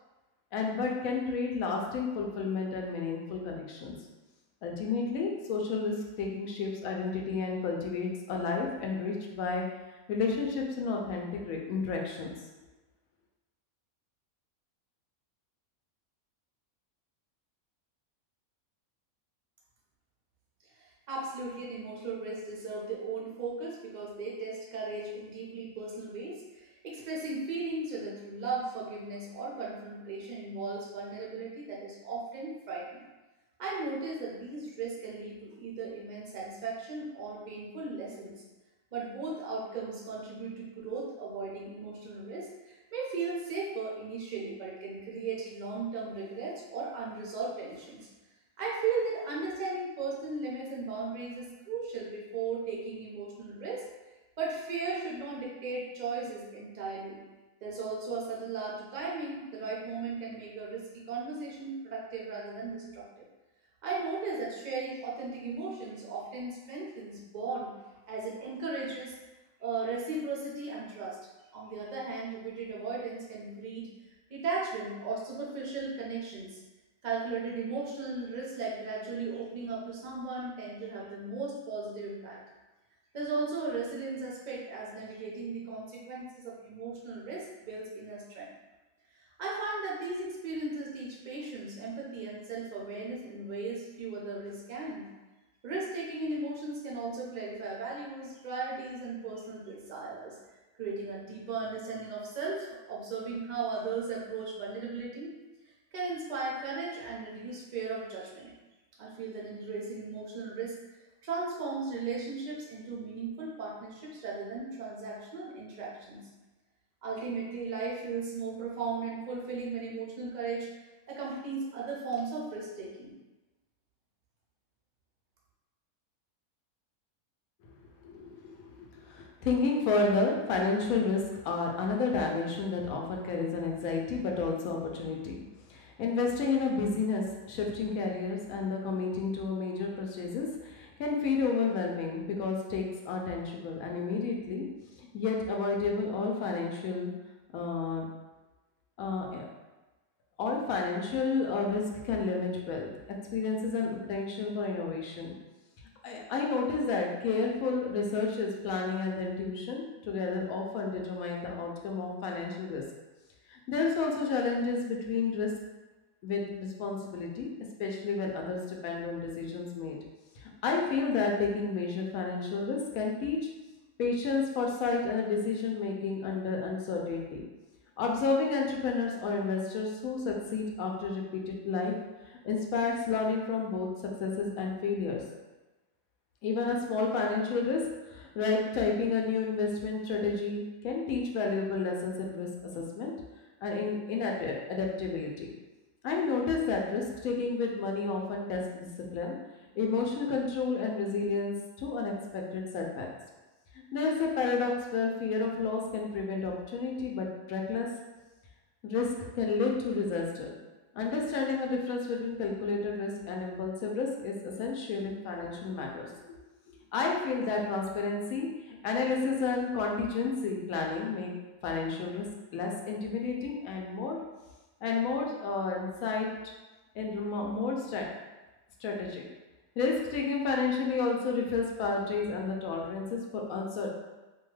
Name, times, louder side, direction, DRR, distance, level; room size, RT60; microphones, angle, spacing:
voice 1, 0.5-3.9 4.6-9.6 10.1-12.3 128.0-135.4 135.7-144.6 145.0-147.1 147.5-148.0 149.0-149.4 150.4-152.9 153.3-155.4 156.0-162.8 163.5-165.5 166.2-167.5 167.8-170.0 170.4-173.4 174.0-177.4 178.0-181.9 182.3-185.2 186.4-187.8 188.1-192.5 192.8-193.1 193.6-195.5 196.0-198.9 199.1-199.4 199.8-203.1 203.7-207.9 208.8-210.6 210.9-216.4 216.7-221.3 221.6-222.2 222.5-224.2 224.8-226.3 227.0-228.1 228.8-229.2 229.8-233.9, left 4 dB, 80° left, 0 dB, 1.0 m, -31 dB
voice 2, 20.7-33.1 33.6-38.4 38.9-48.1 48.6-53.8 54.4-57.2 57.6-63.3 63.8-67.7 68.1-69.2 69.6-71.2 71.5-73.9 74.3-76.6 77.0-82.4 83.1-88.5 89.2-95.1 95.6-105.3 105.9-108.5 109.0-110.8 111.2-116.2 117.0-120.7 121.1-123.1, right 4 dB, 55° right, -4 dB, 0.4 m, -37 dB
2.7 x 2.3 x 3.1 m, 1.1 s
omnidirectional pair, 1.5 m